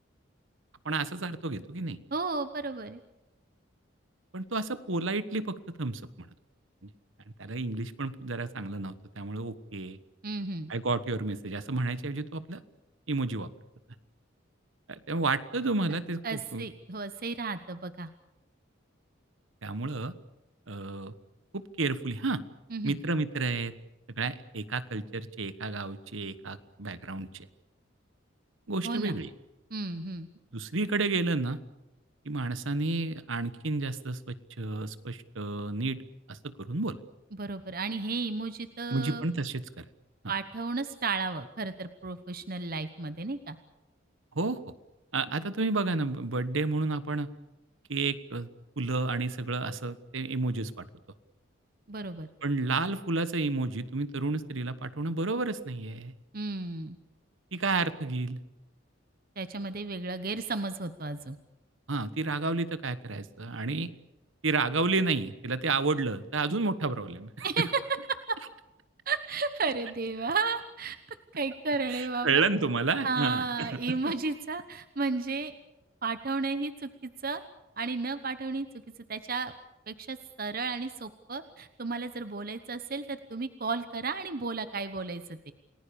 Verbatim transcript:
आपण असाच अर्थ घेतो की नाही? हो, बरोबर आहे. पण तो असा पोलाइटली फक्त थम्ब्स अप म्हणत होता. आणि त्याला इंग्लिश पण जरा चांगलं नव्हतं. त्यामुळे ओके, हं, हं. आय गॉट यूअर मेसेज असं म्हणायच्या ऐवजी तो आपला इमोजी वापरत होता. अ, वाटतं तुम्हाला ते खूप असे हो, असेही राहतं बघा. त्यामुळं अ, खूप केअरफुली हां, हं, हं. मित्र-मित्र आहेत, सगळ्या एका कल्चरचे, एका गावचे, एका बॅकग्राऊंडचे. हो गोष्ट ना. वेगळी. हं, हं. दुसरीकडे गेलं ना, की माणसाने आणखीन जास्त स्वच्छ, स्पष्ट, नीट असं करून बोलायचं. बरोबर आणि हे इमोजी इमोजी तर पण तसेच करा. हां. पाठवणंच टाळावं खरं तर प्रोफेशनल लाईफमध्ये नाही का? हो, हो. अ, आता तुम्ही बघा ना, बर्थडे म्हणून आपण केक, अ, फुलं आणि सगळं असं ते इमोजीस पाठवतो. बरोबर. पण लाल फुलाचा इमोजी तुम्ही तरुण स्त्रीला पाठवणं बरोबरच नाहीये. हं. ती काय अर्थ घेईल? त्याच्यामध्ये वेगळा गैरसमज होतो अजून. हां, ती रागावली तर काय करायचं? आणि ती रागावली नाही, तिला ते आवडलं, तर अजून मोठा प्रॉब्लेम आहे. अरे देवा! काही खरं नाही बाबा. कळलं ना तुम्हाला? हां. हां, इमोजीचा म्हणजे पाठवणंही चुकीचं आणि न पाठवणंही चुकीचं. त्याच्यापेक्षा सरळ आणि सोपं तुम्हाला जर बोलायचं असेल, तर तुम्ही कॉल करा आणि बोला काय बोलायचं ते.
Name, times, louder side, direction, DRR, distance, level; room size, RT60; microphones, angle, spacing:
voice 1, 0.8-2.0 4.3-6.3 6.8-6.9 7.4-10.0 10.7-12.6 13.1-13.5 14.9-16.6 19.6-20.1 20.7-21.1 21.5-22.4 22.8-23.7 24.2-27.5 28.7-29.3 30.5-31.6 32.2-36.0 36.3-37.0 38.9-39.9 44.3-44.6 45.1-47.3 47.9-48.5 48.8-50.8 52.4-56.1 57.5-58.4 61.9-63.9 64.4-67.7 71.9-74.1, right 3 dB, 80° right, 13 dB, 1.4 m, -31 dB
voice 2, 2.1-3.0 10.2-10.7 16.2-18.1 22.7-23.0 28.8-29.2 29.7-30.3 37.3-39.2 40.3-43.6 51.9-52.3 56.3-57.0 59.4-61.4 67.4-67.7 68.3-68.4 69.1-71.0 71.4-72.4 73.0-75.5 76.0-77.4 77.8-78.7 79.1-79.5 79.9-85.5, right 4 dB, 45° right, 11 dB, 1.0 m, -33 dB
29.5 x 20.0 x 7.0 m, 0.96 s
head